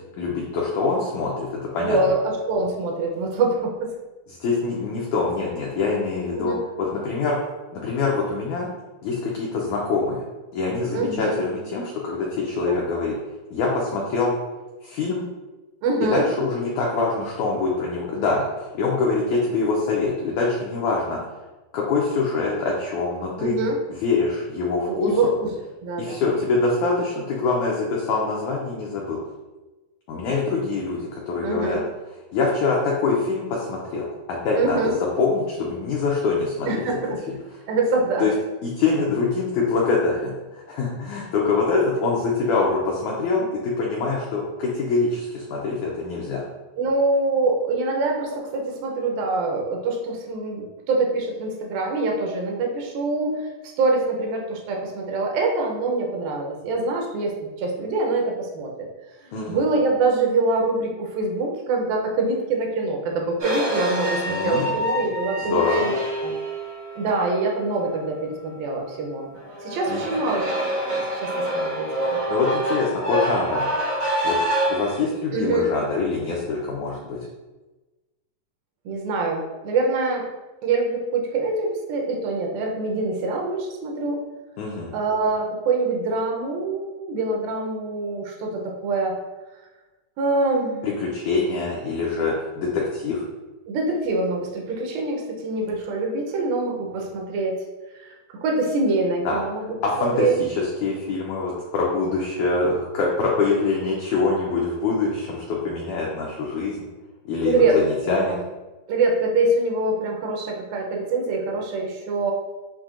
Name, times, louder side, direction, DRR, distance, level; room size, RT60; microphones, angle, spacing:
voice 1, 0.2-2.0 4.3-7.4 7.7-8.7 9.0-10.2 10.5-13.1 13.5-14.3 14.8-15.2 16.0-21.2 21.7-23.6 23.9-25.1 26.0-29.2 30.1-31.8 32.3-36.8 38.2-38.3 38.6-46.4 59.3-59.6 64.3-64.7 65.4-65.9 69.9-70.0 72.3-73.7 74.2-74.4 74.7-77.3 84.6-84.9 90.8-93.2 99.2-99.4 99.8-106.8 107.2-108.4, left 4 dB, 85° left, -3 dB, 1.6 m, -24 dB
voice 2, 1.8-3.9 6.4-6.6 10.9-11.4 12.6-12.8 15.8-16.3 23.4-23.8 24.9-25.5 25.8-26.3 31.4-31.8 34.6-34.9 36.7-37.2 37.7-38.2 46.8-53.5 53.8-58.9 59.2-65.9 66.2-66.3 67.0-69.3 69.6-70.5 70.9-71.8 72.1-72.2 75.3-75.7 78.9-80.3 80.6-84.2 84.9-89.2 90.2-90.9 93.7-97.6 97.9-100.3 107.4-107.8 108.1-108.4 108.9-112.3, right 3 dB, 85° right, 1 dB, 2.5 m, -24 dB
sound 1, 63.4-67.5 69.3-75.0, equal, 60° right, 0.8 m, -26 dB
7.2 x 2.7 x 2.5 m, 1.1 s
omnidirectional pair, 4.1 m